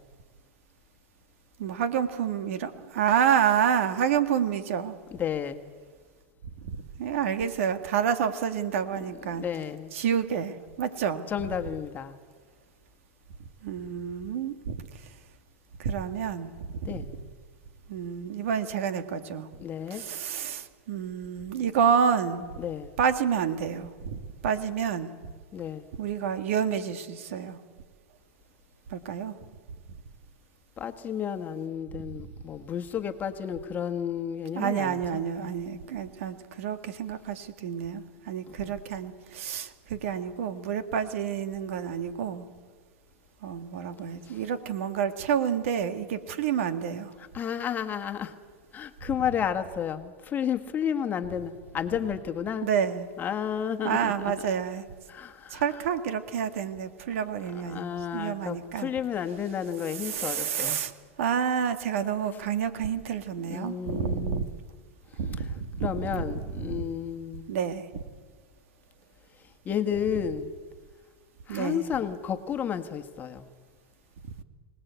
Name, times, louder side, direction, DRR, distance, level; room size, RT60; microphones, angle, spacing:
voice 1, 1.6-4.9 6.7-9.5 9.9-11.3 13.6-14.8 15.8-16.5 16.8-17.0 17.9-19.5 19.9-22.5 23.0-25.1 26.0-27.6 28.9-29.4 34.6-42.5 43.4-47.1 52.6-53.1 53.8-54.8 55.5-57.9 58.1-58.9 60.0-60.9 61.2-64.4 65.2-66.2 66.6-66.8 67.5-67.8 71.5-71.9, right 8 dB, 70° right, 9 dB, 1.9 m, -29 dB
voice 2, 5.1-5.6 9.3-9.9 11.3-12.2 16.8-17.1 19.6-20.0 22.6-23.0 25.5-25.9 30.8-35.3 38.5-38.7 44.3-44.4 47.2-48.3 48.7-52.7 53.2-54.3 55.1-55.6 57.6-60.8 63.4-64.6 65.8-67.5 69.6-70.5 71.5-73.5, left 8 dB, 25° left, 6 dB, 1.5 m, -32 dB
25.0 x 19.0 x 8.2 m, 1.5 s
hypercardioid pair, 125°, 7 cm